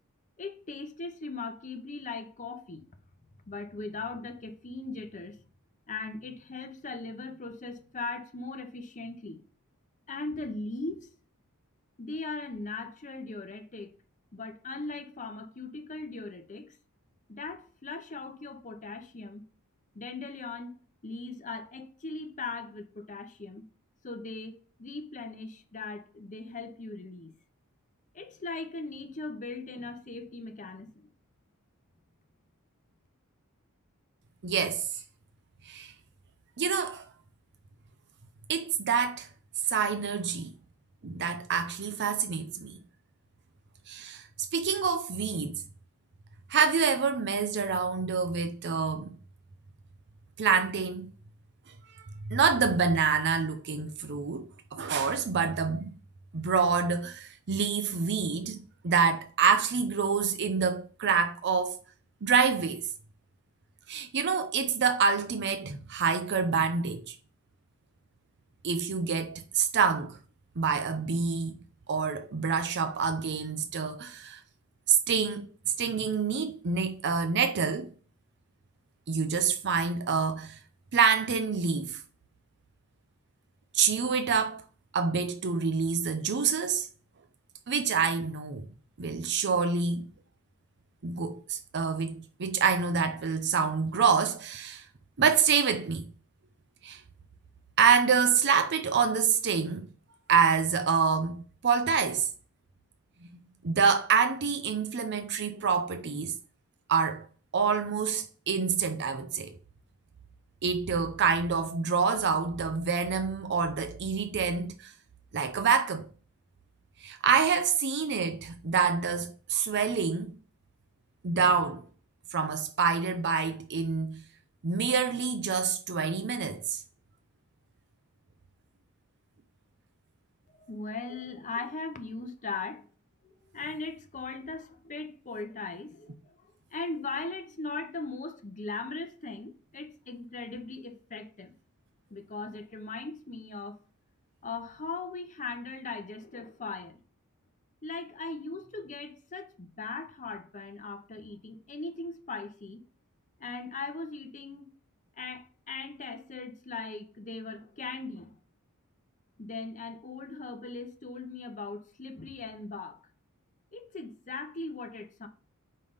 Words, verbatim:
It tastes remarkably like coffee, but without the caffeine jitters, and it helps the liver process fats more efficiently. And the leaves, they are a natural diuretic, but unlike pharmaceutical diuretics that flush out your potassium, dandelion leaves are actually packed with potassium, so they replenish that they help you release. It's like a nature built in a safety mechanism. Yes. You know, it's that synergy that actually fascinates me. Speaking of weeds, have you ever messed around uh, with um, plantain? Not the banana looking fruit, of course, but the broad leaf weed that actually grows in the crack of driveways. You know, it's the ultimate hiker bandage. If you get stung by a bee or brush up against a sting, stinging neat, ne- uh, nettle, you just find a plantain leaf, chew it up a bit to release the juices, which I know will surely go, uh, which, which I know that will sound gross, but stay with me. And uh, slap it on the sting as um, poultice. The anti inflammatory properties are almost instant, I would say. It uh, kind of draws out the venom or the irritant like a vacuum. I have seen it that the swelling down from a spider bite in merely just twenty minutes. Well, I have used that, and it's called the spit poultice. And while it's not the most glamorous thing, it's incredibly effective because it reminds me of uh, how we handle digestive fire. Like, I used to get such bad heartburn after eating anything spicy, and I was eating a- antacids like they were candy. Then an old herbalist told me about slippery elm bark. It's exactly what it sounds.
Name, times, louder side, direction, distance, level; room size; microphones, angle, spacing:
voice 1, 0.4-2.8 3.5-5.4 5.9-9.4 10.1-11.1 12.0-13.9 14.3-16.7 17.3-19.4 19.9-20.7 21.0-23.7 24.0-27.3 28.1-31.1 130.5-132.9 133.2-141.5 142.1-143.8 144.4-147.0 147.8-152.8 153.4-154.7 155.2-158.3 159.4-163.0 163.7-165.3, left 3 dB, 35° left, 0.8 m, -39 dB
voice 2, 34.4-34.9 35.7-35.9 36.6-37.1 38.5-39.3 39.7-40.5 41.0-42.8 43.9-44.2 44.5-45.6 46.5-49.1 50.4-51.1 51.9-55.9 56.3-61.8 62.2-62.8 63.9-67.2 68.6-70.2 70.6-71.5 71.9-74.4 74.9-75.5 75.8-77.9 79.1-80.6 80.9-82.0 83.7-84.6 84.9-86.9 87.7-88.6 89.0-90.1 91.0-94.8 95.2-96.0 96.8-97.0 97.8-99.8 100.3-102.3 103.6-106.4 106.9-107.3 107.5-109.5 110.6-114.9 115.3-116.1 117.0-120.3 121.2-121.8 122.3-124.2 124.6-126.8, right 6 dB, 50° right, 0.6 m, -27 dB
5.4 x 3.3 x 5.4 m
head